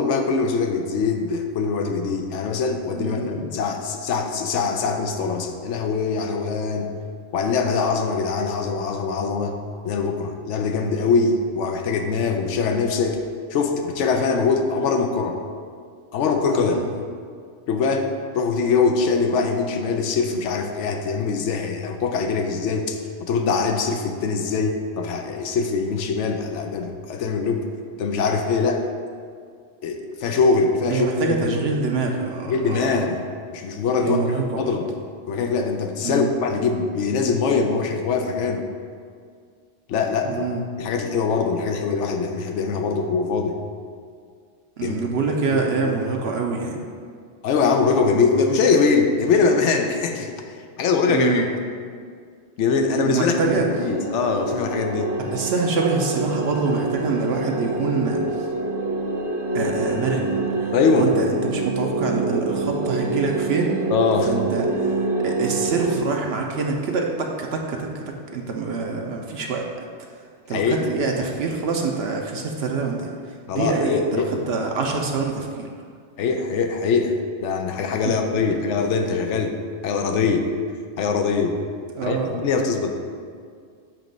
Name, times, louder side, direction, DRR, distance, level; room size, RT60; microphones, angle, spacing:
voice 1, 0.0-6.9 7.3-9.6 9.8-13.2 13.5-15.4 16.1-16.8 17.7-18.1 18.3-27.7 28.0-28.8 29.8-31.5 32.5-33.2 33.5-34.9 35.3-38.7 39.9-40.4 40.8-43.5 44.8-45.0 45.5-45.9 47.4-50.3 50.8-51.5 52.6-55.1 60.7-61.1 63.9-64.3 70.5-70.8 73.5-74.3 76.2-77.1 77.4-79.5 79.8-80.5 81.0-81.6 82.0-82.9, left 4 dB, 90° left, 4 dB, 0.9 m, -22 dB
voice 2, 2.9-3.4 16.6-16.9 30.9-33.1 34.0-34.7 36.0-36.3 40.2-40.6 44.8-46.9 51.1-51.4 53.0-53.7 55.3-58.5 59.5-63.9 64.3-65.0 65.2-69.7 70.5-73.1 73.5-75.7 78.0-78.5 82.0-82.3, right 4 dB, 65° right, 1 dB, 0.8 m, -25 dB
sound 1, 53.2-66.0, right 2 dB, 40° right, 0.3 m, -26 dB
7.4 x 3.0 x 5.2 m, 2.1 s
omnidirectional pair, 1.2 m